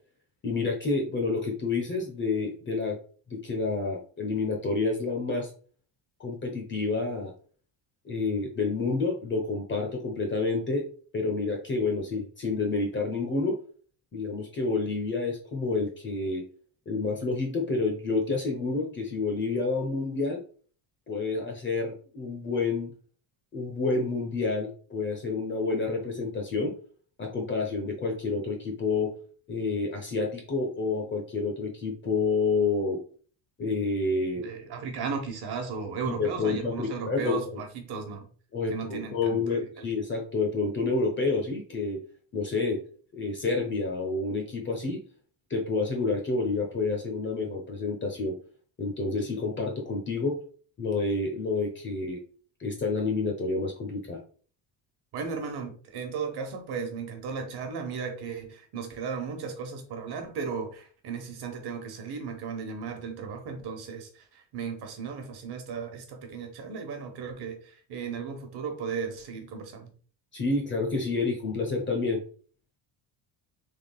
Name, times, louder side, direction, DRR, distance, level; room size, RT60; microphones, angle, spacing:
voice 1, 0.4-3.0 3.3-5.5 6.2-7.3 8.0-10.9 11.1-13.6 14.1-16.4 16.9-20.4 21.1-22.9 23.5-26.7 27.2-29.1 29.5-33.0 33.6-34.5 36.1-37.6 38.5-42.0 42.3-42.8 43.1-45.0 45.5-48.4 48.8-50.4 50.8-52.2 52.6-54.2 70.3-72.2, left 3 dB, 25° left, 2 dB, 0.7 m, -29 dB
voice 2, 34.4-38.3 38.7-39.9 55.1-69.9, right 5 dB, 50° right, 4 dB, 1.2 m, -35 dB
3.6 x 3.4 x 3.9 m, 0.43 s
cardioid pair, 160°, 48 cm